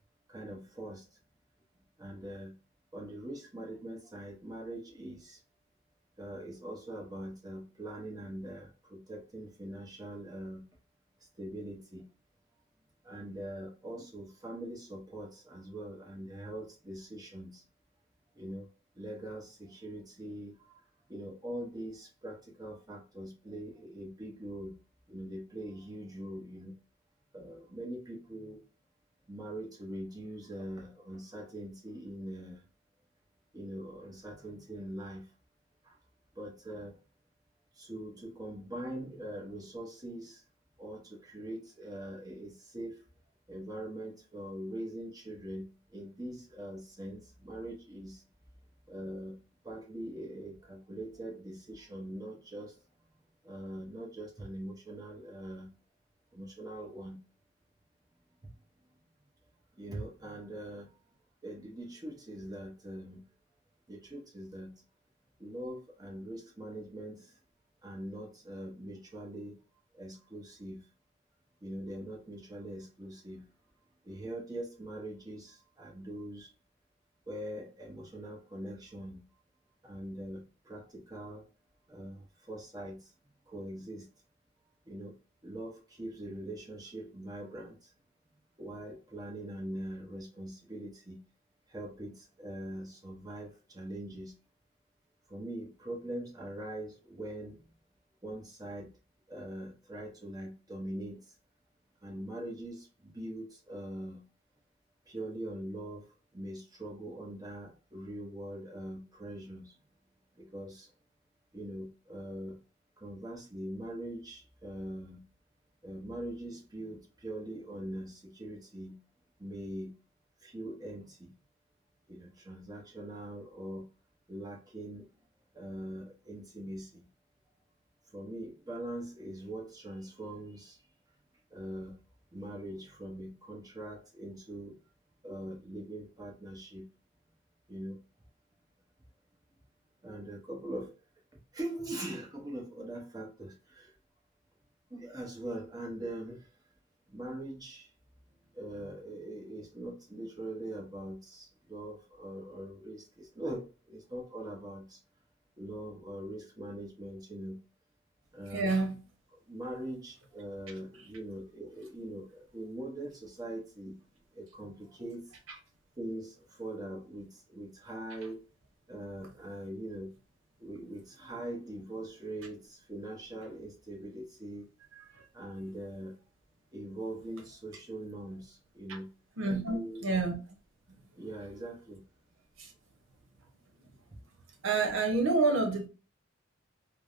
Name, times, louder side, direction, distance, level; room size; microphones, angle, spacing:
voice 1, 0.3-1.2 2.0-2.6 2.9-5.4 6.2-10.6 11.4-12.1 13.0-17.6 18.3-18.7 18.9-24.7 25.1-26.8 27.3-28.6 29.3-32.6 33.5-35.3 35.8-36.0 36.3-37.0 37.7-40.4 40.8-43.0 43.5-48.2 48.9-49.4 49.6-52.8 53.4-55.7 56.3-57.2 58.4-58.5 59.7-61.0 61.4-63.2 63.9-64.7 65.4-67.4 67.8-69.6 69.9-70.9 71.6-73.5 74.0-76.5 77.3-79.3 79.8-81.5 81.9-83.1 83.5-84.1 84.8-85.1 85.4-87.9 88.3-91.2 91.7-94.3 95.3-97.7 98.2-98.9 99.3-101.3 102.0-104.2 105.1-109.8 110.3-110.9 111.5-112.6 113.0-115.3 115.8-119.0 119.4-119.9 120.4-121.3 122.1-123.9 124.3-125.1 125.5-127.1 128.1-130.9 131.5-131.9 132.3-134.9 135.2-136.9 137.7-138.0 140.0-140.9 141.5-144.0 144.9-146.5 147.1-147.9 148.5-155.0 155.6-157.6 158.3-158.8 159.5-164.0 164.3-165.4 166.0-168.5 168.9-170.1 170.6-174.7 175.3-176.2 176.7-179.1 179.5-180.0 181.2-182.0, right 1 dB, 20° right, 0.8 m, -42 dB
voice 2, 158.5-159.0 175.1-175.2 179.4-180.3 182.6-182.7 184.6-185.9, right 3 dB, 90° right, 0.8 m, -28 dB
3.4 x 2.1 x 2.4 m
head